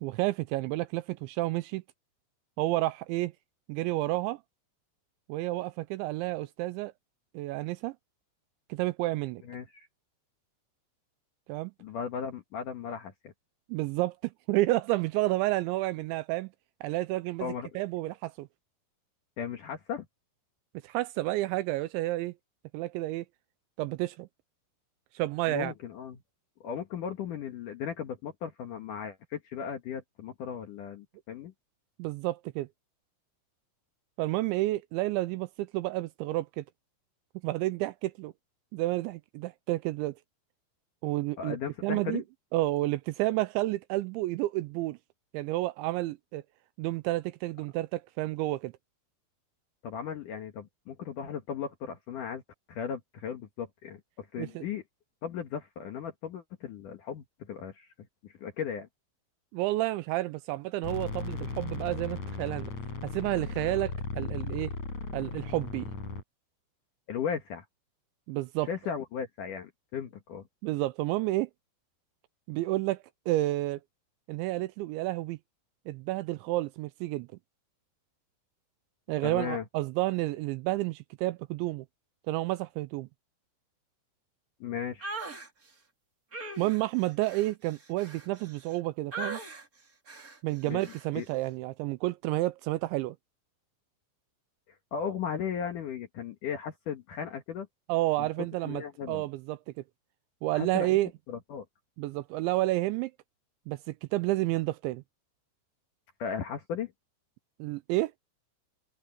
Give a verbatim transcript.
وخافت يعني، بقول لك لفت وشها ومشيت. هو راح ايه، جري وراها، وهي واقفه كده قال لها يا استاذه، يا انسه، كتابك وقع منك. ماشي. تمام. بعد بعد بعد ما لحس يعني. بالظبط. وهي اصلا مش واخده بالها ان هو وقع منها، فاهم؟ قال لها راجل هو ماسك ما... كتاب وبيلحسه. هي مش حاسة. مش حاسه باي حاجه يا باشا، هي ايه شكلها كده ايه، كانت بتشرب، تشرب ميه يعني. ممكن اه. او ممكن برضو من ال- الدنيا كانت بتمطر، فما ما عرفتش بقى ديت مطره ولا انت فاهمني. بالظبط كده. فالمهم ايه، ليلى دي بصيت له بقى باستغراب كده، وبعدين ضحكت له زي ما انا ضحك ضحكت لها كده دلوقتي. آه، ده نفس والابتسامه الضحكه دي. دي، اه والابتسامه خلت قلبه يدق دبول. يعني هو عمل آه، دم تك تك دم تك، فاهم جوه كده. طب عمل يعني، طب ممكن توضح لي الطبلة أكتر؟ أصل أنا عايز أتخيلها بتخيل بالظبط يعني. أصل مش دي طبلة زفة، إنما طبلة ال- الحب بتبقاش مش بتبقى كده يعني. والله مش عارف، بس عامة هو طبلة الحب بقى زي ما انت تتخيلها انت، هسيبها لخيالك ال ال ايه ال- الحبي. الواسع. بالظبط. شاسع والواسع يعني، فهمتك أه. بالظبط. المهم ايه، بيقول لك آه ان هي قالت له يا لهوي، اتبهدل خالص، ميرسي جدا. يعني غالبا تمام. قصدها ان اللي اتبهدل مش الكتاب، هدومه، كان هو مسح في هدومه. ماشي. المهم احمد ده ايه، كان واقف بيتنفس بصعوبة كده، فاهم؟ من جمال ماشي دي. ابتسامتها يعني، عشان من كتر ما هي ابتسامتها حلوة. اه أغمى عليه يعني، كان إيه، حس بخنقة كده اه من عارف انت كتر لما ما هي ت... اه حلوة. بالظبط كده. وقال حاسس لها بإحساس ايه، السرطان. بالظبط، قال لها ولا يهمك، بس الكتاب لازم ينضف تاني. الحاسة دي. ال- ايه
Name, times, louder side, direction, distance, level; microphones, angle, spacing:
voice 1, 0.0-1.8 2.6-3.3 3.7-4.4 5.3-6.9 7.3-7.9 8.7-9.4 11.5-11.7 13.7-16.5 16.8-18.5 20.8-22.3 22.7-23.3 23.8-24.3 25.1-25.7 32.0-32.7 34.2-36.6 37.4-38.3 38.7-40.2 41.0-41.6 41.8-42.2 42.5-45.0 45.3-46.4 46.8-48.7 54.4-54.7 59.5-62.7 63.0-64.7 65.1-65.9 68.3-68.7 70.6-71.5 72.5-73.8 74.3-75.4 75.9-77.3 79.1-81.9 82.3-83.1 86.6-89.4 90.4-93.2 97.9-99.6 100.4-101.1 102.0-103.1 103.7-105.0 107.6-108.1, right 18 dB, 85° right, 2.6 m, -30 dB
voice 2, 9.5-9.9 11.8-13.3 17.4-17.7 19.4-20.1 25.5-26.2 26.6-31.5 41.4-42.2 49.8-52.4 52.7-54.8 55.2-57.9 58.2-58.9 67.1-67.6 68.7-70.5 79.2-79.7 84.6-85.2 90.6-90.8 91.1-91.3 94.9-97.7 98.2-98.3 98.6-99.3 100.5-100.9 101.3-101.6 106.2-106.9, left 7 dB, 70° left, 2.0 m, -36 dB
sound 1, 60.8-66.2, left 3 dB, 35° left, 7.1 m, -36 dB
sound 2, 85.0-85.5 86.3-88.7 89.1-89.6 90.1-90.4 90.8-91.0, right 2 dB, 30° right, 1.5 m, -40 dB
omnidirectional pair, 5.8 m